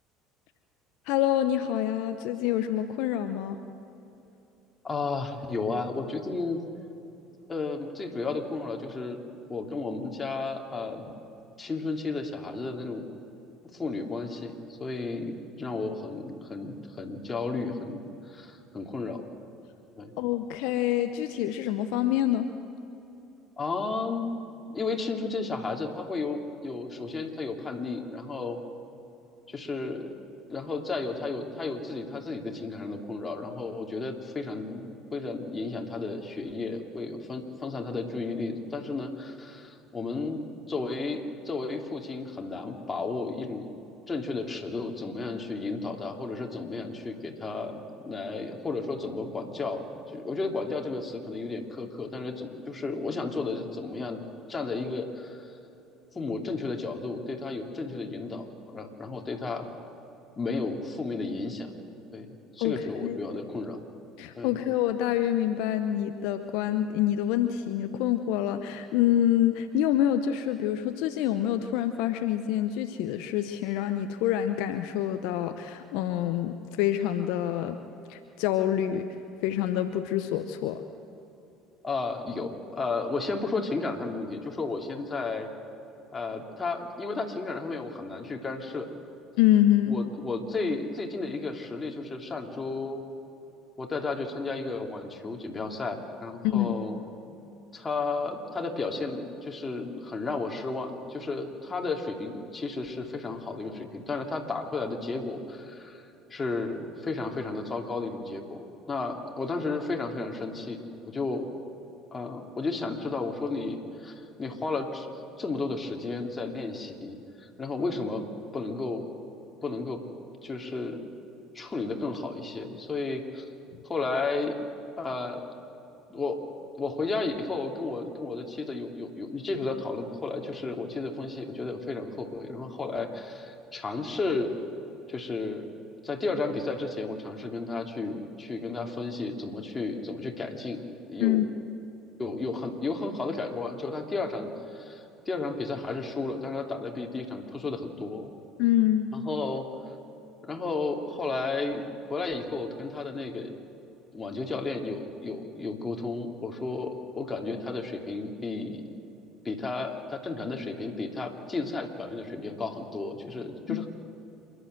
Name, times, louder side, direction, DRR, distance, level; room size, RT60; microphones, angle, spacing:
voice 1, 1.1-3.6 20.2-22.5 62.6-63.2 64.2-77.8 78.1-79.0 79.4-80.8 89.4-90.0 96.4-96.7 141.2-141.5 148.6-149.1 163.7-163.8, left 12 dB, 70° left, 8 dB, 0.8 m, -26 dB
voice 2, 4.8-6.6 7.5-9.2 9.5-11.1 11.6-13.1 13.7-15.3 15.6-18.0 18.3-19.3 20.0-20.1 23.6-24.3 24.7-28.6 29.5-30.1 30.5-43.7 44.1-54.2 54.5-55.5 56.1-59.6 60.4-61.7 62.1-62.3 62.5-63.8 64.4-64.5 81.8-85.5 86.1-88.9 89.9-93.0 93.8-97.0 97.7-110.8 111.1-111.4 112.1-118.3 118.5-119.0 119.6-120.0 120.4-121.0 121.5-123.5 123.9-124.6 125.0-125.4 126.1-126.4 126.8-134.5 135.1-135.7 136.0-140.8 141.1-141.4 142.2-148.3 149.1-149.7 150.4-153.5 154.1-158.8 159.4-163.9, left 3 dB, 25° left, 2 dB, 2.9 m, -33 dB
27.5 x 12.0 x 7.8 m, 2.9 s
hypercardioid pair, 65°, 0 cm